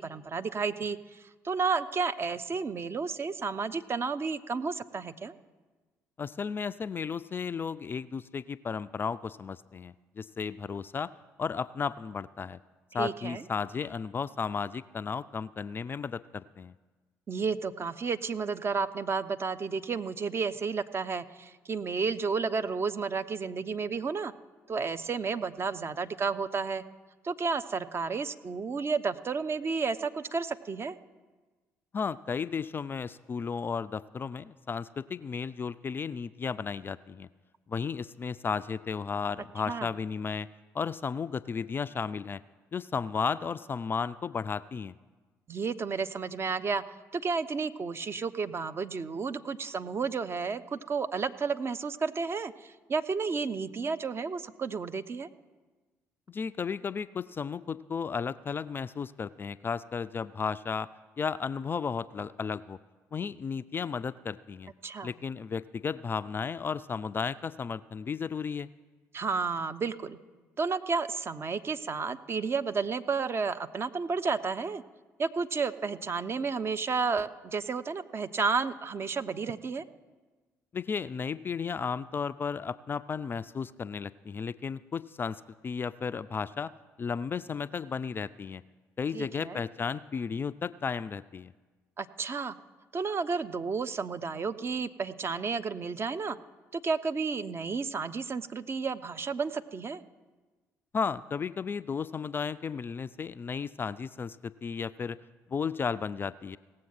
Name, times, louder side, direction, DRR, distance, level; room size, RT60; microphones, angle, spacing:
voice 1, 0.0-5.3 13.0-13.4 17.3-24.3 24.7-26.8 27.2-31.0 39.7-39.9 45.5-46.8 47.1-55.3 64.8-65.1 69.1-70.2 70.6-74.8 75.2-79.8 89.1-89.6 92.0-92.6 92.9-96.4 96.7-100.0, right 5 dB, 30° right, 11 dB, 0.6 m, -32 dB
voice 2, 6.2-11.1 11.4-12.6 12.9-16.7 31.9-37.3 37.7-40.5 40.7-42.4 42.7-44.9 56.3-60.9 61.2-62.8 63.1-64.7 65.0-68.7 80.7-86.7 87.0-88.6 89.0-91.5 100.9-105.2 105.5-106.6, left 6 dB, 30° left, 15 dB, 0.3 m, -34 dB
17.5 x 7.5 x 6.0 m, 1.3 s
figure-of-eight pair, 45°, 8 cm